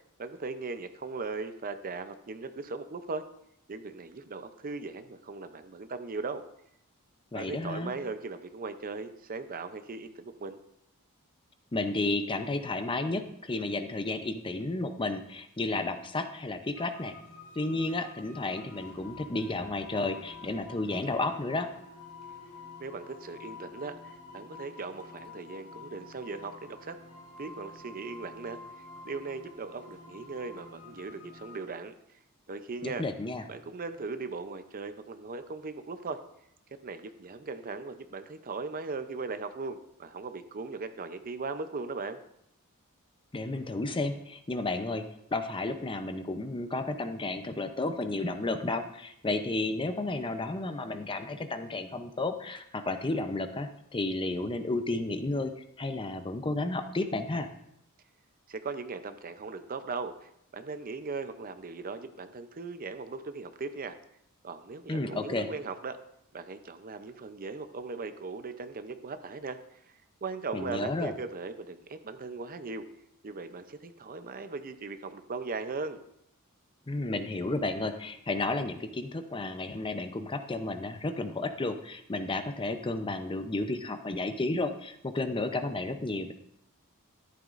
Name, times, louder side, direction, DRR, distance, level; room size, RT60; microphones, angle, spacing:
voice 1, 0.2-3.3 3.7-6.4 7.3-10.6 22.8-27.0 27.4-28.6 29.0-31.9 32.5-33.0 33.5-36.2 36.8-42.2 58.5-64.0 64.4-66.0 66.3-69.6 70.2-72.8 73.2-76.0, right 4 dB, 40° right, 10 dB, 0.6 m, -38 dB
voice 2, 7.3-7.9 11.7-17.1 17.5-21.7 32.8-33.4 43.3-45.0 45.3-55.5 55.8-57.5 64.9-65.5 70.5-71.1 76.9-86.3, left 2 dB, 25° left, 8 dB, 0.6 m, -32 dB
sound 1, 16.8-31.6, left 3 dB, 85° left, 1.9 m, -48 dB
13.0 x 11.0 x 2.5 m, 0.75 s
head